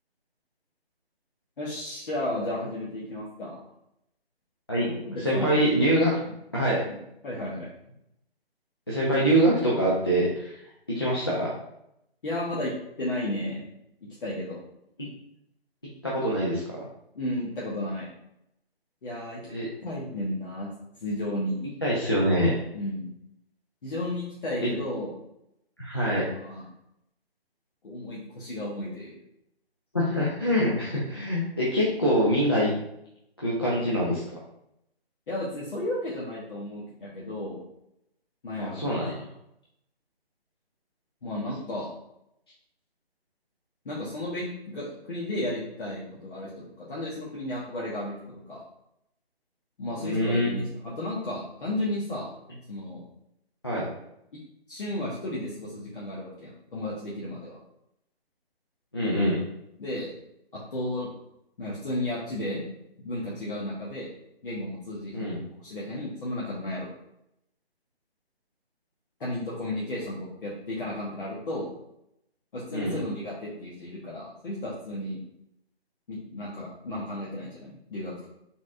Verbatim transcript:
よっしゃー、じゃあ始めていきますか。はい。先輩、えっとまず、留学、はい。はいはいはい。先輩、留学とかって行きました？いやー、まだ行ってないね。行きたいけど。い行ったことないですか？うん、行ったことない。いやー、行きえ、たいねんな、非常に。行きたいっすよね。うん。非常に行きたいけえ、ど、はい。まあ、重い、腰が重いという。え、結構みんな行く感じなんですか？いや、別にそういうわけじゃないと思うんやけど、なんやあ、ろ。そうなんや。まあなんか、なんかその勉が国でやりたいことがある人とか、単純にその国に憧れがある人とか、まあうそういう人が行ーん。くイメージな。あとなんか、単純にさ、その、はい。一瞬は一人で過ごす時間があるわけやん。友達できるまでは。うんうん。で、あと、なんか普通にあっちで文化違う中で、言語も通じひんうん。かもしれへん。そんな中でなんやろ。他人とコミュニケーション取ってやっていかなあかんってなると、普通にそういうのうん苦手っていう人いるから、そういう人は普通に、みなんか、何も考えてないんじゃない留学とか。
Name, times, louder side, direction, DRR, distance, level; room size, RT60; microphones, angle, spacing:
voice 1, 1.6-3.7 5.1-5.5 6.8-7.0 7.2-7.7 12.2-12.7 13.0-13.7 14.2-14.6 17.1-18.1 19.0-19.4 19.8-20.7 21.0-21.7 22.7-23.1 23.8-25.1 26.1-26.6 27.8-29.2 35.3-37.6 38.4-39.0 41.2-41.9 43.8-48.6 49.8-52.3 52.7-53.0 54.3-54.4 54.7-57.6 59.8-60.1 60.5-61.1 61.6-62.7 63.0-64.1 64.4-66.9 69.2-71.7 72.5-75.2 76.1-78.3, left 1 dB, 55° left, -6 dB, 1.1 m, -33 dB
voice 2, 5.2-6.2 6.5-6.9 8.9-10.6 10.9-11.5 15.0-15.1 16.0-16.8 19.5-19.7 21.8-22.5 24.6-24.7 25.8-26.3 29.9-32.7 33.4-34.2 38.6-39.3 49.9-50.5 53.6-53.9 58.9-59.4 65.1-65.4 72.7-72.9, equal, 25° left, -6 dB, 0.4 m, -24 dB
4.3 x 3.6 x 2.5 m, 0.81 s
figure-of-eight pair, 155°, 31 cm